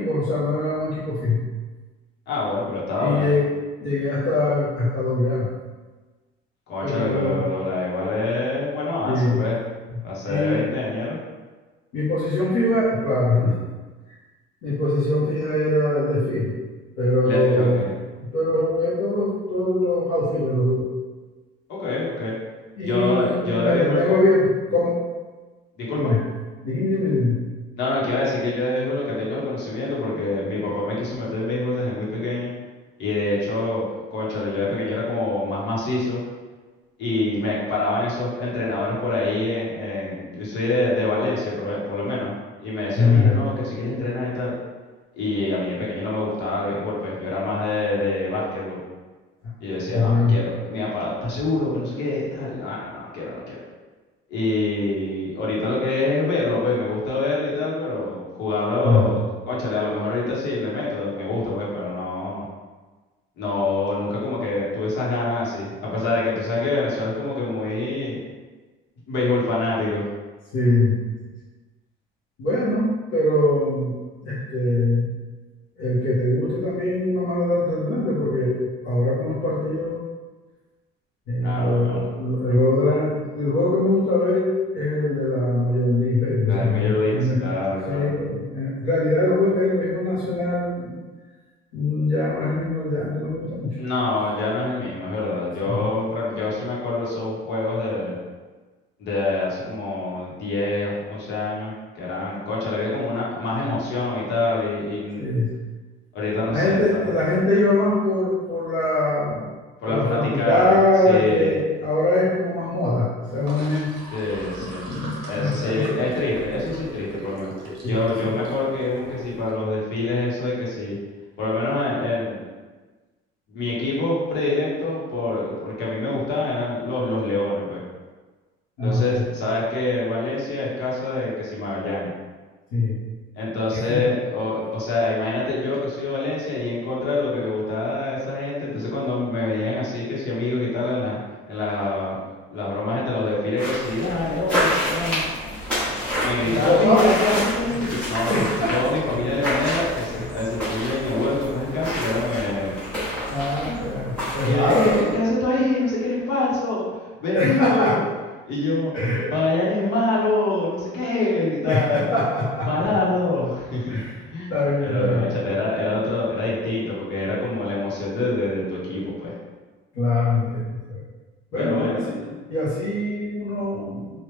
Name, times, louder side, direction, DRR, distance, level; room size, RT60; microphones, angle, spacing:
voice 1, 0.0-1.4 2.9-3.4 3.8-5.5 6.8-7.4 9.0-9.4 9.9-10.6 11.9-13.5 14.6-16.5 17.0-17.8 18.2-20.9 22.8-24.9 25.9-26.2 26.6-27.4 43.0-43.4 49.9-50.4 58.8-59.0 70.5-70.9 72.4-73.9 74.2-75.1 75.8-80.0 81.3-87.4 87.8-91.0 91.7-93.8 95.6-95.8 105.2-105.5 106.5-109.5 109.9-113.9 114.9-115.8 117.8-117.9 118.2-118.3 128.8-129.2 132.7-132.9 133.8-134.0 146.4-147.0 148.3-148.7 153.3-155.1 157.3-157.9 158.9-159.3 161.7-162.7 163.9-164.1 164.5-165.3 169.9-171.0 171.5-172.2 172.5-174.1, left 2 dB, 85° left, -10 dB, 1.1 m, -22 dB
voice 2, 2.3-3.4 6.7-9.6 10.0-11.2 17.2-17.9 21.7-22.3 22.8-24.2 25.8-26.1 27.8-32.5 33.0-36.2 37.0-42.3 42.6-44.5 45.1-48.8 49.6-53.6 54.3-59.2 59.4-62.4 63.4-68.2 69.1-70.0 81.4-82.0 86.5-88.1 93.8-98.2 99.0-105.2 106.1-107.1 109.8-110.8 111.0-111.6 114.1-114.9 115.2-117.5 117.8-121.0 121.4-122.4 123.5-127.8 128.8-132.1 133.4-141.2 141.5-142.2 142.5-145.2 146.2-152.7 154.4-158.0 158.5-158.9 159.3-162.1 162.6-164.5 164.8-169.3 171.5-172.3, left 2 dB, 55° left, -6 dB, 1.1 m, -25 dB
Sink (filling or washing), 113.2-119.5, right 2 dB, 50° right, 1.2 m, -38 dB
sound 1, 143.6-155.1, equal, 5° left, 1.1 m, -28 dB
3.2 x 2.4 x 3.2 m, 1.3 s
cardioid pair, 145°, 21 cm